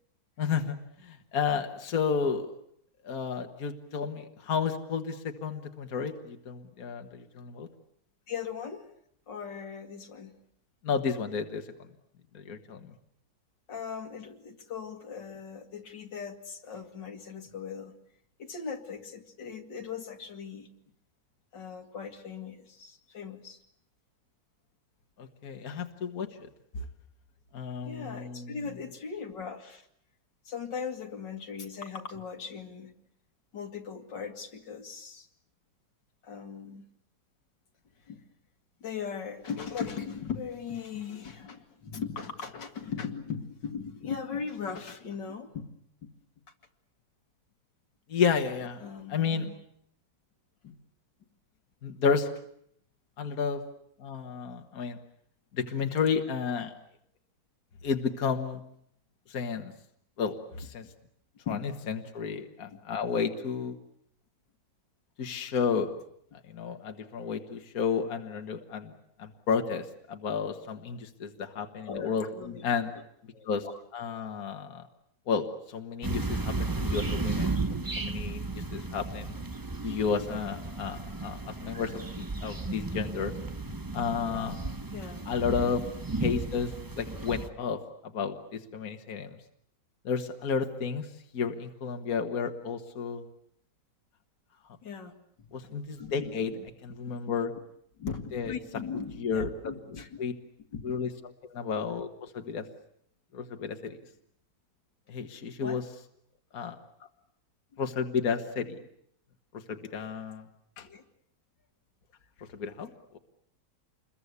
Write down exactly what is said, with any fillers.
uh, so uh, you tell me how is called the second documentary that you don't uh, that you telling about? The other one or this one? No, this one, the, the second that you're telling me. Um, it, it's called uh, The Three Deaths of Maricel Escobedo. It's on Netflix. It, it, it was actually uh, quite famous. Famous. Okay, I have to watch it. Yeah, it's pretty good. Um, It's really rough. Sometimes documentaries I have to watch in multiple parts because um, they are like very, yeah, very rough, you know? yeah, yeah, yeah. I Um, mean, there's a lot of uh, I mean, documentary. Uh, it become since well since twentieth century a, a way to to show uh, you know a different way to show and renew- and, and protest about some injustice that happen in the world, and because uh well so many injustices happen to you as a women, so, so many injustices happen to you as a, uh, uh, as members of the of this gender. uh yeah. a lot of cases like went off about these feminisms. There's a lot of things here in Colombia where also ho- Yeah. was in this decade. I can remember the Wait, exact yeah. year that we we released something about Rosa Elvira Rosa Elvira series. Hey, she she What? was uh Rosa Elvira series. Rosa Elvira Rosa Elvira how?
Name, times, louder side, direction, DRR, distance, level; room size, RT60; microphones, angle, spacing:
voice 1, 0.4-0.8 1.0-2.5 3.0-7.7 10.8-11.7 12.3-12.8 25.2-26.5 26.7-26.9 27.5-28.6 48.1-48.8 49.1-49.5 51.8-52.3 53.2-53.6 54.0-55.0 55.5-56.7 57.8-58.6 59.3-59.7 60.2-60.8 61.5-63.8 65.2-66.0 66.5-68.9 69.2-72.3 72.6-72.9 73.5-73.7 73.9-74.9 75.3-77.6 78.0-79.4 79.8-81.9 82.2-83.3 83.9-84.6 85.3-85.8 86.2-86.7 87.0-89.4 90.1-91.1 91.3-93.2 95.5-96.5 96.8-97.5 98.3-98.5 99.2-99.7 100.2-100.3 100.8-101.1 101.4-102.6 103.3-104.0 105.1-105.8 106.5-106.8 107.8-108.8 109.5-110.5 110.8-110.9 112.5-113.2, left 6 dB, 55° left, 6 dB, 1.9 m, -32 dB
voice 2, 8.3-8.8 9.3-10.3 13.7-17.9 18.4-20.7 21.5-23.6 27.8-29.9 30.5-32.9 33.5-35.3 36.2-36.8 38.1-38.2 38.8-45.7 46.0-46.1 48.8-49.5 50.6-50.8 60.8-60.9 61.5-61.6 62.7-62.8 71.9-72.8 73.3-73.7 84.9-85.2 94.8-95.1 95.5-95.7 96.0-96.7 97.1-97.2 98.0-100.3 100.7-100.8 105.6-105.8 107.7-107.8 110.8-111.0, left 6 dB, 80° left, 5 dB, 2.7 m, -39 dB
sound 1, 76.0-87.5, right 3 dB, 15° right, 0.7 m, -34 dB
28.0 x 22.0 x 8.2 m, 0.70 s
omnidirectional pair, 1.9 m